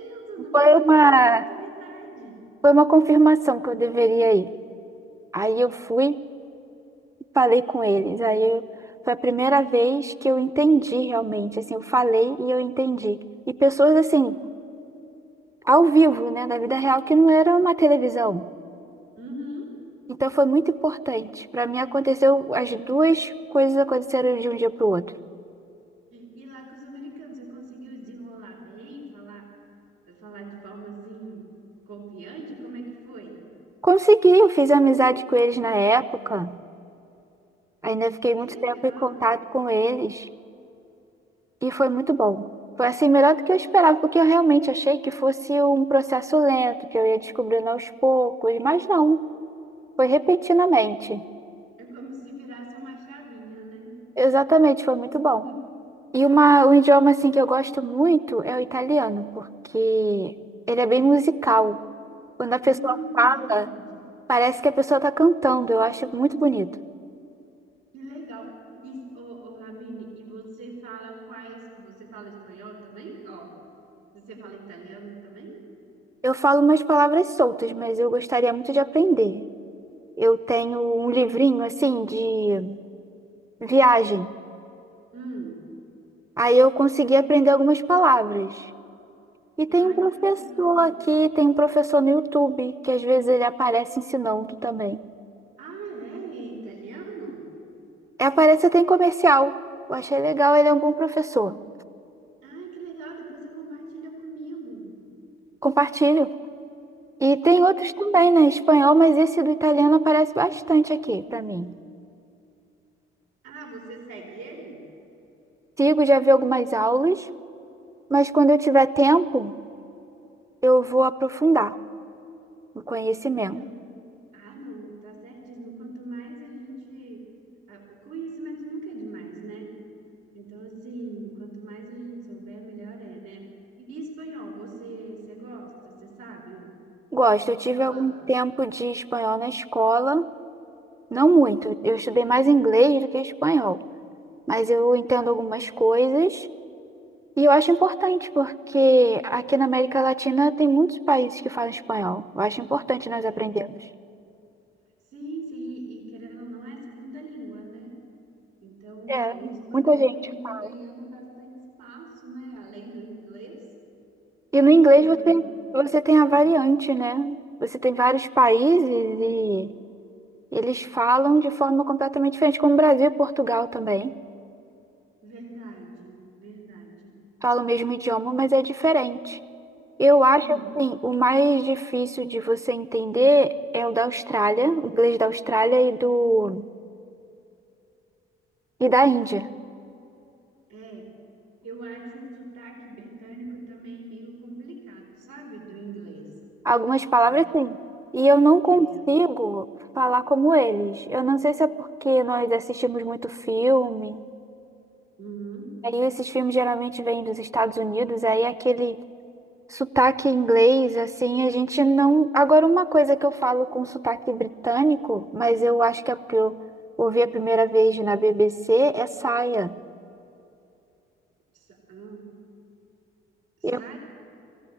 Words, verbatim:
Foi uma, foi uma confirmação que eu deveria ir. Aí eu fui, falei com eles. Aí eu, foi a primeira vez que eu entendi realmente. Assim, eu falei e eu entendi. E pessoas assim, ao vivo, né, na vida real, que não era uma televisão. Então foi muito importante. Para mim aconteceu, as duas coisas aconteceram de um dia para o outro. E lá com os americanos, você conseguiu desenrolar bem, falar, falar de forma assim, confiante? Como é que foi? Consegui, eu fiz amizade com eles na época. Ainda fiquei muito tempo em contato com eles. E foi muito bom. Foi assim, melhor do que eu esperava, porque eu realmente achei que fosse um processo lento, que eu ia descobrindo aos poucos, mas não. Foi repentinamente. É como se virasse uma chavinha, né? Exatamente, foi muito bom. E uma, um idioma assim, que eu gosto muito é o italiano, porque ele é bem musical. Quando a pessoa fala, parece que a pessoa está cantando. Eu acho muito bonito. Que legal. E, ô, ô, Ravine, e você fala quais? Você fala espanhol também? Ó, você fala italiano também? Eu falo umas palavras soltas, mas eu gostaria muito de aprender. Eu tenho um livrinho, assim, de viagem. Hum. Aí eu consegui aprender algumas palavras. E tem um professor aqui, tem um professor no YouTube, que às vezes ele aparece ensinando também. Ah, é? Em italiano? É, aparece até em comercial. Eu achei legal, ele é um bom professor. Ah, que legal, depois você compartilha comigo. Compartilho. E tem outros também, né, espanhol, mas esse do italiano aparece bastante aqui pra mim. Ah, você segue ele? Sigo, já vi algumas aulas, mas quando eu tiver tempo, eu vou aprofundar o conhecimento. Ah, não, tá certíssimo. Quanto mais a gente... O conhecimento nunca é demais, né? Então, assim, quanto mais a gente souber, melhor é, né? E espanhol, você, você gosta? Você sabe? Gosto, eu tive algum tempo de espanhol na escola, não muito, eu estudei mais inglês do que espanhol, mas eu entendo algumas coisas e eu acho importante porque aqui na América Latina tem muitos países que falam espanhol, eu acho importante nós aprendermos. Sim, sim, e querendo ou não é a segunda língua, né? Então, É, muita gente fala. ganhando bastante espaço, né? Além do inglês. E no inglês você, você tem a variante, né? Você tem vários países e eles falam de forma completamente diferente, como o Brasil e Portugal também. Verdade, verdade. Falam o mesmo idioma, mas é diferente. Eu acho assim, o mais difícil de você entender é o da Austrália, o inglês da Austrália e do e da Índia. É, eu acho o sotaque britânico também meio complicado, sabe? Do inglês. Algumas palavras sim. E eu não consigo falar como eles. Eu não sei se é porque nós assistimos muito filme. Uhum. Aí esses filmes geralmente vêm dos Estados Unidos, aí aquele sotaque inglês, assim, a gente não. Agora, uma coisa que eu falo com sotaque britânico, mas eu acho que é porque eu ouvi a primeira vez na B B C, é saia. Sa- ah, Eu, Sabe?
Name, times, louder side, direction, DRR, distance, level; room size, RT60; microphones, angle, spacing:
voice 1, 0.0-2.5 19.2-19.8 26.1-29.5 30.1-31.5 31.9-33.5 38.4-39.3 51.8-54.0 55.3-55.7 62.6-64.0 67.9-73.6 74.1-75.6 85.1-85.7 89.7-90.9 95.6-97.5 102.4-105.0 107.7-108.3 113.4-114.8 123.4-123.9 124.3-127.3 127.7-129.8 130.3-133.5 133.8-136.8 137.7-138.1 153.3-153.7 155.1-158.0 158.6-163.6 164.8-165.6 166.3-166.5 175.2-177.2 180.3-180.7 190.7-191.1 191.6-196.3 197.2-197.4 198.6-199.1 205.2-205.8 221.5-222.4 223.6-224.0, right 2 dB, 70° right, 0 dB, 4.3 m, -40 dB
voice 2, 0.5-1.4 2.6-4.5 5.3-6.2 7.3-8.6 9.1-14.4 15.6-18.5 20.1-25.1 33.8-36.6 37.8-38.8 39.0-40.3 41.6-42.5 42.8-49.3 50.0-51.2 54.2-55.4 56.1-59.5 59.7-60.3 60.7-61.8 62.4-63.7 64.3-66.7 76.2-79.4 80.2-82.8 83.6-84.3 86.4-88.7 89.6-95.0 98.2-99.5 99.9-101.6 105.6-106.3 107.2-111.7 115.8-117.3 118.1-119.5 120.6-121.7 122.7-123.6 137.1-140.3 141.1-143.8 144.5-146.5 147.4-153.7 159.1-160.1 160.4-160.7 164.5-165.4 165.7-169.7 170.5-174.1 177.4-179.4 180.0-186.7 188.8-189.5 196.6-197.7 198.1-199.6 200.0-201.8 202.0-204.2 205.8-209.0 209.7-216.6 217.0-219.7 223.6-223.8, right 2 dB, 10° right, 15 dB, 0.9 m, -20 dB
23.5 x 16.5 x 9.3 m, 2.8 s
hypercardioid pair, 45°, 30 cm